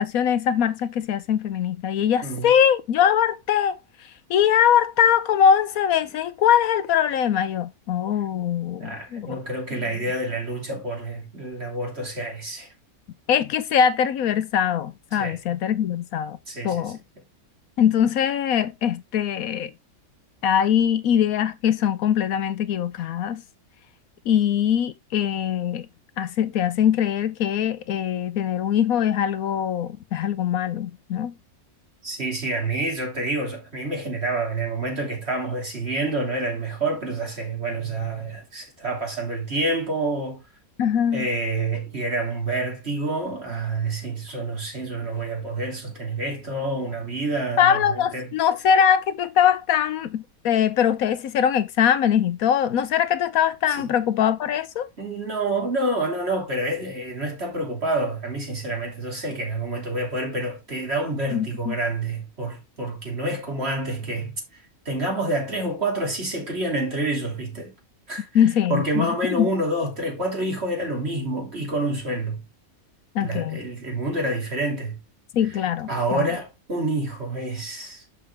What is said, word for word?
esas marchas que se hacen feministas. Y ella, sí, Mm. yo aborté. Y he abortado como once veces. ¿Y cuál es el problema? Yo, oh. Ah, no creo que la idea de la lucha por el, el aborto sea ese. Es que se ha tergiversado, Sí, ¿sabes? Se ha tergiversado sí, sí, sí. todo. Entonces, este, hay ideas que son completamente equivocadas y eh, hace- te hacen creer que eh, tener un hijo es algo, es algo malo, ¿no? Sí, sí, a mí, yo te digo, yo- a mí me generaba en el momento en que estábamos decidiendo, no era el mejor, pero ya se, bueno, ya se estaba pasando el tiempo Ajá. eh, y era un vértigo a decir, yo no sé, yo no voy a poder sostener esto, una vida, Pablo, no, este, ¿no, no será que tú estabas tan, eh, pero ustedes hicieron exámenes y todo, ¿no será que tú estabas tan sí. preocupado por eso? No, no, no, no, pero es- eh, no está preocupado. A mí, sinceramente, yo sé que en algún momento voy a poder, pero te da un vértigo Ujú. grande, por, porque no es como antes que tengamos de a tres o cuatro, así se crían entre ellos, ¿viste? Sí. Porque más o menos uno, dos, tres, cuatro hijos era lo mismo y con un sueldo. La- Ok. el, el mundo era diferente. Sí, claro, claro. Ahora, un hijo es.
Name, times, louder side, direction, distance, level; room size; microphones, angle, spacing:
voice 1, 0.0-3.8 4.3-9.4 9.7-9.8 13.3-16.4 16.6-17.0 17.8-19.7 20.4-23.4 24.3-25.9 26.2-31.3 40.8-41.3 47.6-54.9 61.3-61.8 68.3-69.5 73.1-73.6 75.3-76.3, left 9 dB, 75° left, 1.1 m, -22 dB
voice 2, 2.2-2.5 8.8-12.7 15.1-15.4 16.5-16.9 32.0-40.4 41.1-48.3 53.7-53.9 55.0-64.3 64.8-67.7 68.1-68.4 68.7-72.4 73.2-75.0 75.9-78.0, right 2 dB, 45° right, 3.2 m, -28 dB
7.0 x 6.8 x 3.4 m
omnidirectional pair, 1.6 m